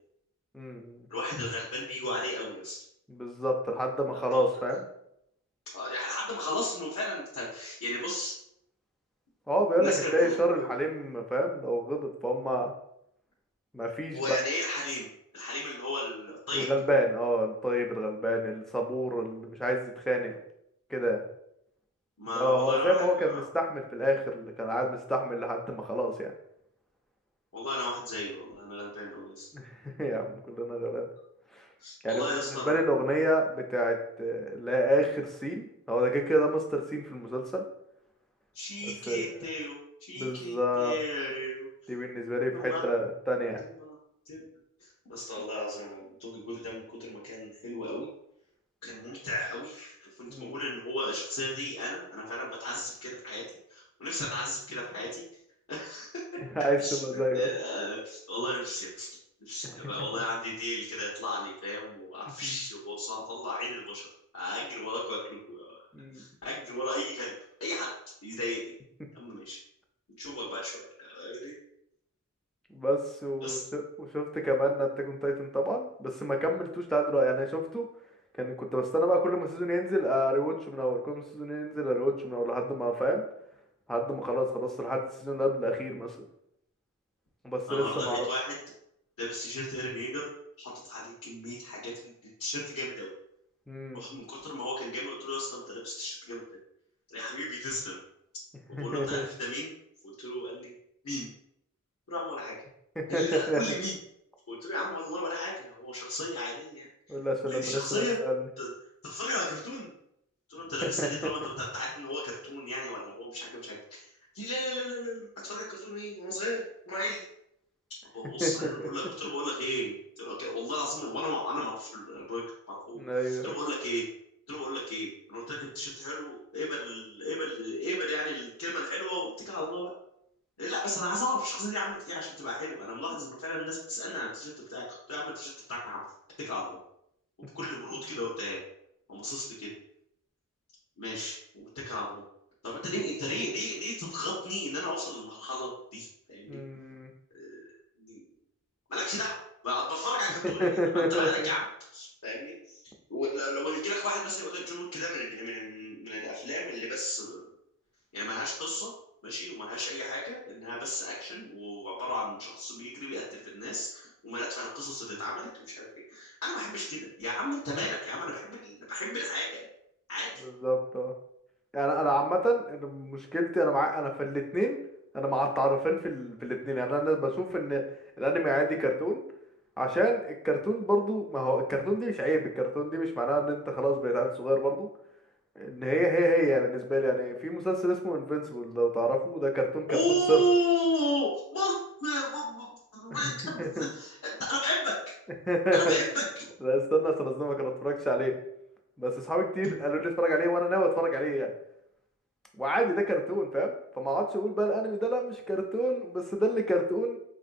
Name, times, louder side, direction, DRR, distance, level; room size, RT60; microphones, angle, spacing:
voice 1, 0.5-1.1 3.1-4.9 9.5-12.7 13.7-14.4 16.5-20.3 20.9-21.2 22.4-26.3 29.5-31.1 32.0-37.6 38.8-39.3 40.2-40.9 41.9-43.6 50.3-50.5 56.6-57.5 59.6-59.9 62.4-62.5 65.9-66.2 72.7-77.8 78.4-83.2 83.9-86.1 87.4-88.3 93.7-94.0 98.7-99.2 103.0-103.6 107.1-108.4 110.8-111.1 118.4-118.9 123.0-123.6 138.1-138.2 146.5-147.1 150.6-151.5 170.6-171.1 171.7-174.8 175.1-177.8 178.2-179.2 179.8-184.9 185.6-190.4 193.6-193.9 195.5-196.0 196.6-198.3 199.0-201.5 202.6-207.2, equal, ahead, 1 dB, 0.4 m, -29 dB
voice 2, 1.1-2.8 4.3-4.6 5.7-8.3 9.8-10.7 14.1-15.1 15.3-16.7 22.2-23.4 27.5-29.5 31.8-32.8 38.5-41.7 42.5-42.8 43.8-44.0 44.3-44.5 44.8-48.1 48.8-55.2 55.7-56.1 56.8-59.1 59.5-64.1 64.3-65.8 66.1-67.3 67.6-67.9 68.2-68.7 69.1-69.6 70.2-71.5 73.4-73.6 87.7-88.6 89.2-90.3 90.6-92.1 92.4-93.1 93.9-96.4 97.1-98.0 98.8-99.7 100.2-100.7 101.0-101.3 102.1-102.5 103.1-104.0 104.5-106.9 107.5-108.2 108.6-108.7 109.0-109.9 110.5-114.0 114.3-117.2 118.1-124.0 124.5-129.9 130.6-136.0 136.4-136.8 137.4-138.6 139.1-139.7 141.0-142.2 142.6-146.6 147.3-147.6 148.0-148.2 148.9-149.4 149.6-151.6 151.9-152.8 153.1-157.4 158.1-158.9 159.2-169.6 170.1-170.3 189.9-191.7 192.0-195.1 195.7-196.4 199.6-199.8, left 1 dB, 75° left, -6 dB, 0.7 m, -34 dB
3.6 x 2.5 x 2.5 m, 0.75 s
head